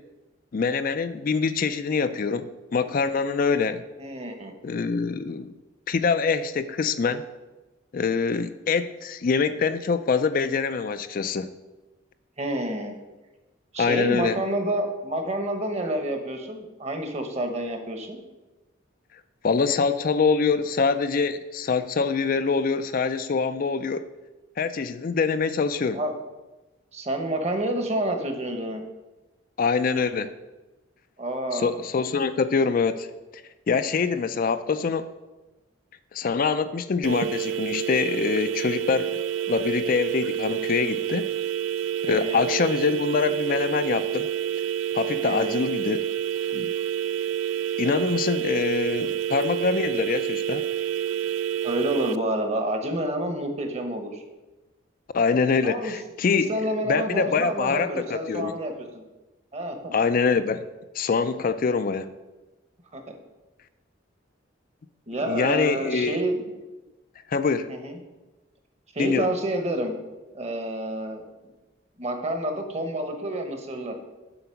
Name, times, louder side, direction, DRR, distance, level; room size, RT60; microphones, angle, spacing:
voice 1, 0.5-3.8 4.6-5.5 5.9-7.2 7.9-11.5 13.8-14.4 19.4-24.0 24.6-26.0 29.6-30.3 31.5-33.1 33.7-35.1 36.1-39.2 39.5-41.3 42.0-44.3 44.9-46.0 46.5-46.7 47.8-50.6 55.1-56.5 56.9-58.6 59.9-60.7 60.9-62.1 65.3-66.2 67.3-67.7 69.0-69.3, left 5 dB, 45° left, 10 dB, 0.4 m, -24 dB
voice 2, 4.0-4.5 12.4-12.9 13.7-18.2 25.9-26.1 26.9-28.8 31.2-31.7 42.1-42.4 45.2-45.6 51.6-54.2 55.6-55.9 56.3-59.0 59.5-59.9 62.9-63.2 65.1-66.4 67.7-68.0 68.9-69.9 70.3-71.2 72.0-74.0, right 1 dB, 35° right, 6 dB, 1.1 m, -29 dB
sound 1, 37.0-52.2, right 10 dB, 70° right, 0.4 m, -28 dB
7.9 x 5.8 x 5.7 m, 1.1 s
head